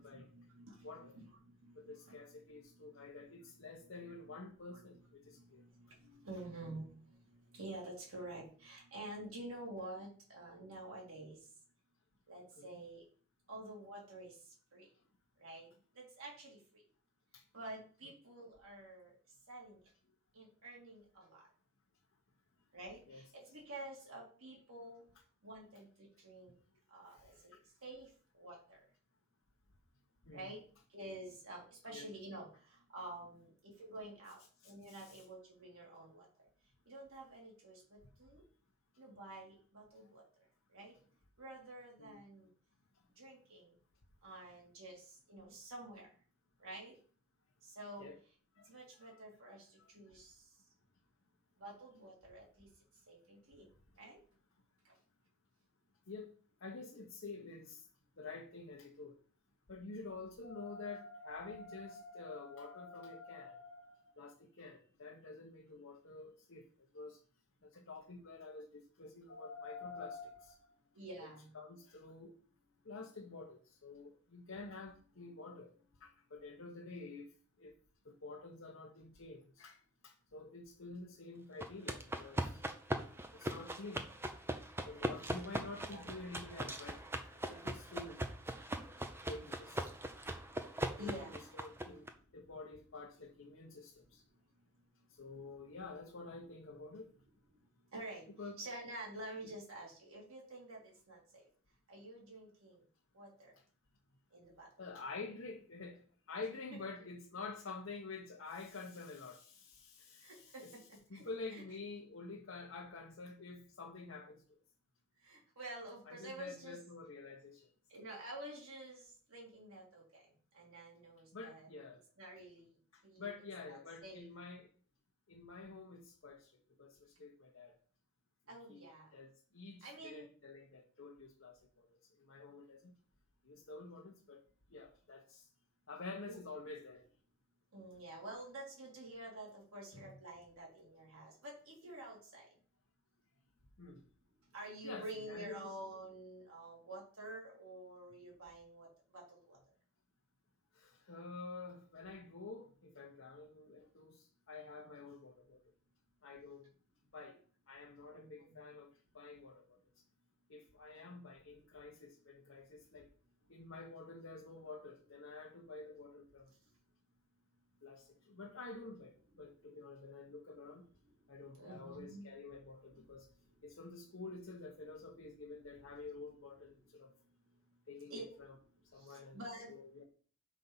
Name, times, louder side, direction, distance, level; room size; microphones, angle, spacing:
voice 1, 0.0-3.7 4.0-4.4 4.7-11.4 12.3-13.0 13.5-14.4 14.7-14.9 15.4-15.7 15.9-16.8 17.5-19.1 19.5-19.8 20.3-21.4 22.7-25.0 25.4-26.5 26.9-27.5 27.8-28.1 28.3-28.8 30.3-30.6 30.9-36.3 36.9-38.4 39.0-40.2 40.7-40.9 41.4-42.5 43.2-43.7 44.2-46.1 46.6-46.9 47.6-48.1 48.7-50.4 51.6-52.7 53.1-53.7 54.0-54.2 54.8-54.9 70.9-71.5 85.9-86.3 91.0-91.4 97.9-98.3 98.6-101.4 101.9-102.8 103.1-103.6 104.3-104.7 106.7-106.8 110.2-111.6 115.2-116.8 117.9-121.7 122.2-122.7 123.0-123.3 123.7-124.3 128.5-129.1 129.8-130.3 136.3-136.4 137.7-142.5 144.5-148.9 149.1-149.6 158.1-158.6 171.5-172.3 178.1-178.5 178.9-179.7, right 1 dB, 85° right, 2.9 m, -50 dB
voice 2, 0.8-1.2 1.7-5.6 6.0-6.3 12.6-12.7 17.3-17.4 23.1-23.2 27.1-27.5 30.2-30.5 31.9-32.1 34.6-35.2 42.0-42.2 48.0-48.2 48.6-48.7 49.0-49.1 49.8-49.9 56.1-56.3 56.6-57.9 58.2-59.2 59.7-67.2 67.6-70.7 71.2-72.4 72.8-75.7 76.0-77.3 77.6-77.7 78.0-82.6 83.3-84.1 84.8-88.2 89.3-90.0 91.0-94.2 95.1-97.1 98.4-98.6 104.8-110.8 111.1-114.6 116.1-117.7 121.3-122.0 122.9-124.7 125.3-127.7 128.7-128.8 129.1-132.9 133.4-134.4 134.7-135.5 135.9-137.0 139.9-140.1 143.8-144.0 144.8-145.7 150.7-155.6 156.2-156.7 157.1-157.4 157.7-159.8 160.5-163.1 163.5-166.5 167.8-170.9 171.3-173.3 173.6-177.1 177.9-178.5 178.9-179.4 179.7-180.0, left 3 dB, 70° left, 0.9 m, -49 dB
sound 1, 81.6-92.1, right 1 dB, 10° right, 0.5 m, -41 dB
6.1 x 4.0 x 5.6 m
head